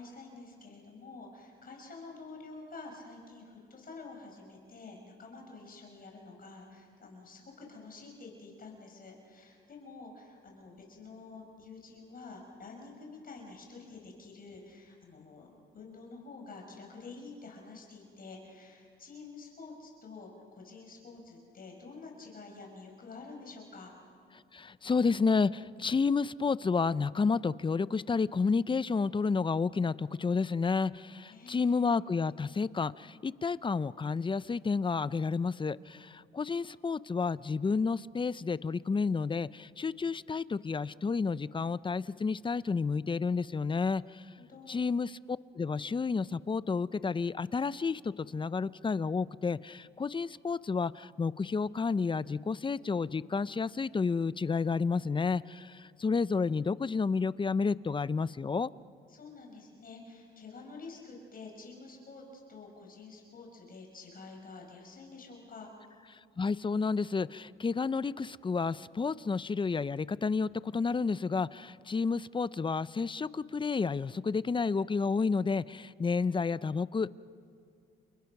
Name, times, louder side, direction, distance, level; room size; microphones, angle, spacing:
voice 1, 0.0-23.9 31.3-31.8 44.5-44.8 59.1-65.7, left 3 dB, 45° left, 5.6 m, -49 dB
voice 2, 24.5-44.2 44.7-58.7 66.4-77.1, left 4 dB, 25° left, 0.6 m, -31 dB
29.5 x 29.0 x 6.0 m
cardioid pair, 90°, 20 cm